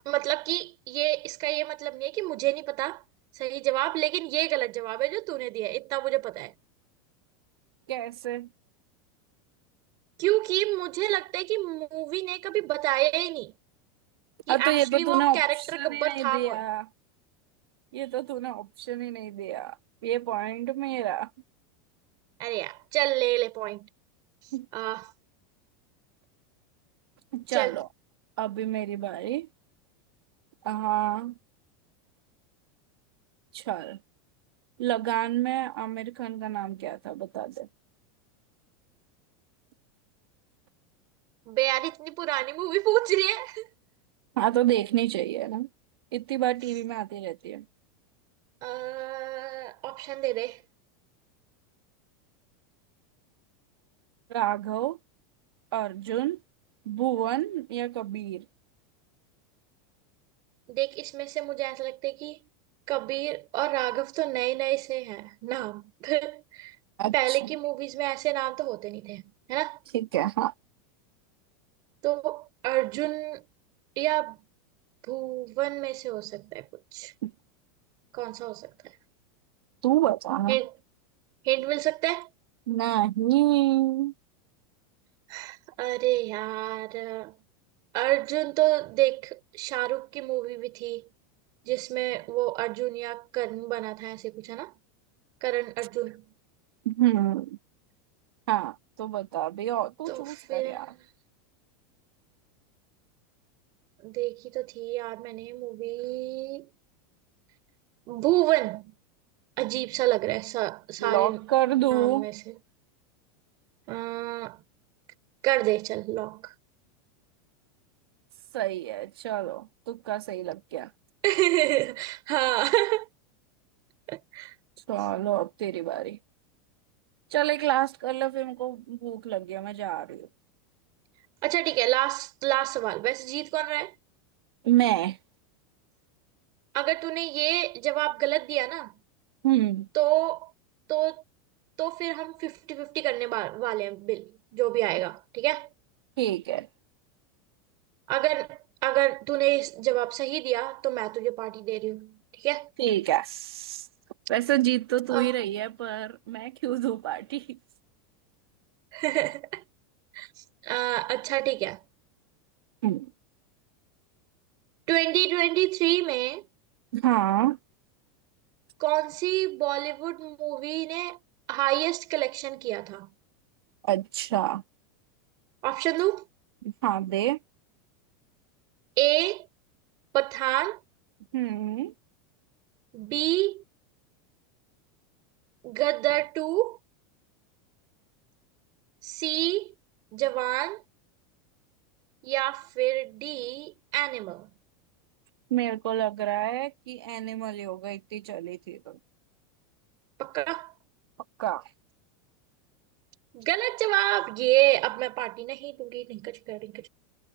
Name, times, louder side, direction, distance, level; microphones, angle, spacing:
voice 1, 0.0-3.0 3.3-6.5 10.2-13.5 14.5-16.6 22.4-23.9 24.7-25.1 27.5-27.8 41.5-43.7 48.6-50.6 60.7-62.4 62.9-66.7 67.1-69.2 69.5-69.8 72.0-73.4 74.0-74.4 75.1-77.1 78.1-78.7 80.5-80.7 81.4-82.3 85.3-87.3 87.9-91.0 91.7-94.7 95.4-96.3 100.1-101.1 104.0-106.7 108.1-108.9 109.6-111.5 111.9-112.6 113.9-114.6 115.4-116.5 121.2-123.1 124.1-124.5 131.4-133.9 136.7-138.9 139.9-140.5 140.9-141.2 141.8-145.7 148.1-152.7 155.1-155.4 158.9-159.6 160.1-160.3 160.6-161.8 164.9-166.5 168.8-171.2 171.5-173.1 175.6-176.2 179.0-179.5 180.1-180.8 182.9-183.6 185.6-186.8 189.0-189.7 190.1-190.8 192.2-194.5 200.2-200.7 203.3-206.9, right 19 dB, 35° right, 4.5 m, -28 dB
voice 2, 7.9-8.5 14.5-16.9 17.9-19.8 20.0-21.3 24.5-24.7 27.3-27.9 28.4-29.5 30.6-31.3 33.5-34.0 34.8-37.7 44.4-45.7 46.1-47.7 54.3-55.0 55.7-56.4 56.9-58.4 67.0-67.4 69.9-70.5 77.2-77.3 79.8-80.6 82.7-84.1 96.9-97.6 98.5-100.9 111.0-112.3 118.5-120.9 124.9-126.2 127.3-130.3 134.6-135.2 139.4-139.9 146.2-146.7 152.8-153.9 154.3-157.6 162.8-163.1 166.9-167.6 173.8-174.6 176.6-177.4 181.3-181.9 195.5-199.0 201.4-201.6, right 15 dB, 90° right, 1.8 m, -28 dB
supercardioid pair, 180°, 13 cm